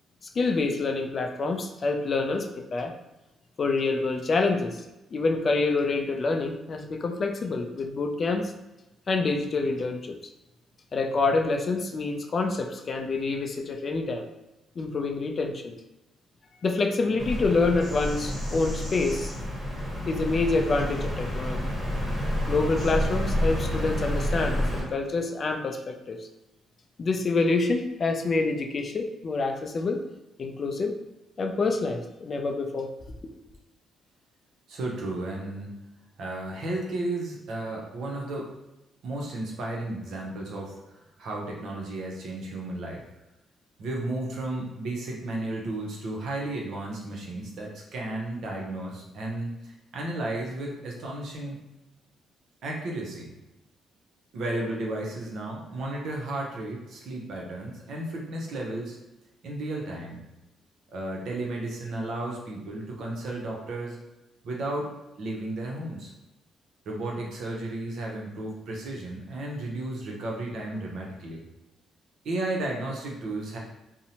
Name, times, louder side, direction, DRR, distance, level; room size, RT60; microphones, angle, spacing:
voice 1, 0.4-3.0 3.6-4.8 5.1-8.5 9.1-10.2 10.9-14.3 14.8-15.8 16.6-19.3 20.1-21.7 22.5-26.3 27.0-30.0 30.4-31.0 31.4-32.9, left 3 dB, 45° left, 5 dB, 0.3 m, -27 dB
Bird vocalization bird call bird song, 17.2-24.8, equal, 5° left, 1.2 m, -29 dB
voice 2, 34.7-35.7 36.2-38.5 39.0-43.0 43.8-51.6 52.6-53.3 54.3-59.0 59.4-60.2 60.9-64.0 64.4-64.9 65.2-66.1 66.9-71.4 72.2-73.6, right 2 dB, 70° right, -1 dB, 0.6 m, -33 dB
2.7 x 2.0 x 2.8 m, 0.97 s
cardioid pair, 90°, 0 cm